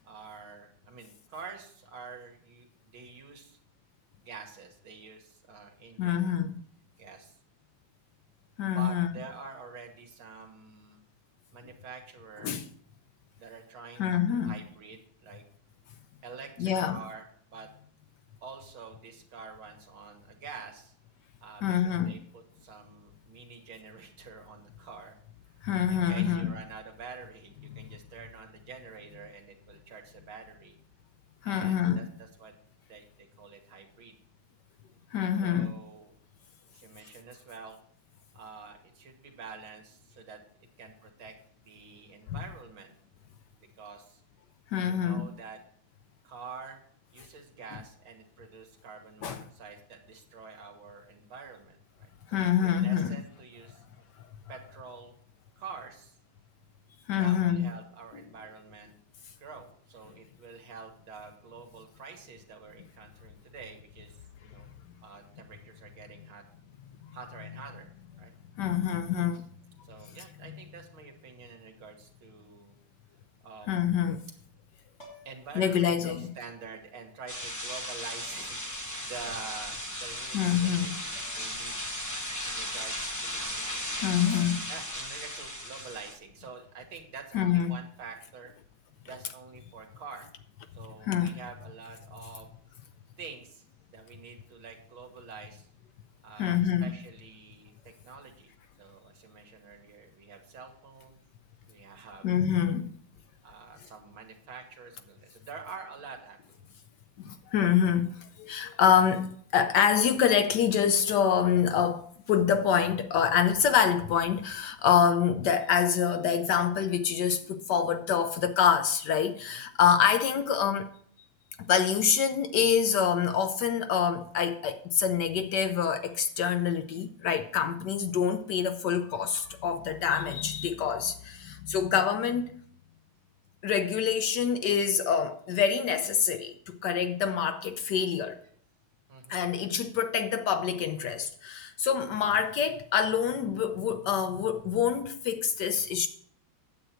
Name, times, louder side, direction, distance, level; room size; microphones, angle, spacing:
voice 1, 0.0-3.6 4.2-6.4 7.0-7.4 8.6-11.0 11.5-12.6 13.4-15.4 16.2-17.7 18.4-21.0 21.4-25.2 25.9-30.8 31.4-32.6 32.9-34.2 35.4-36.2 36.7-37.8 38.3-40.4 40.8-41.4 41.6-42.9 43.5-44.2 44.7-45.6 46.2-46.8 47.1-53.8 54.5-55.2 55.6-56.2 57.1-59.0 59.4-64.7 65.0-66.4 67.1-67.9 68.2-68.3 69.3-69.5 69.8-72.7 73.4-74.0 75.3-81.8 82.4-84.3 84.7-88.5 89.1-90.3 90.7-92.5 93.2-93.6 93.9-95.7 96.2-98.5 98.8-101.2 101.7-102.3 103.4-106.4 119.4-119.7 127.7-127.8 138.4-138.5 139.1-139.4, right 5 dB, 85° right, 2.3 m, -47 dB
voice 2, 6.0-6.5 8.6-9.2 12.4-12.6 14.0-14.5 16.6-17.0 21.6-22.1 25.6-26.5 27.7-27.9 31.4-32.0 35.1-35.7 42.3-42.4 44.7-45.3 49.2-49.4 52.3-53.2 57.1-57.7 68.6-69.4 73.7-74.2 75.5-76.3 80.3-81.0 84.0-84.6 87.3-87.8 91.0-91.4 96.4-96.9 102.2-102.9 107.2-120.9 121.6-132.5 133.6-138.4 139.3-146.1, left 8 dB, 70° left, 1.1 m, -26 dB
sound 1, 74.9-75.6 76.9-77.0 78.2-78.6 81.2-81.6 81.9-82.0 83.8-83.9 84.3-84.8 86.8-87.0, left 1 dB, 35° left, 2.4 m, -54 dB
sound 2, 77.3-86.1, equal, 15° left, 0.6 m, -36 dB
9.1 x 8.0 x 4.4 m
omnidirectional pair, 2.2 m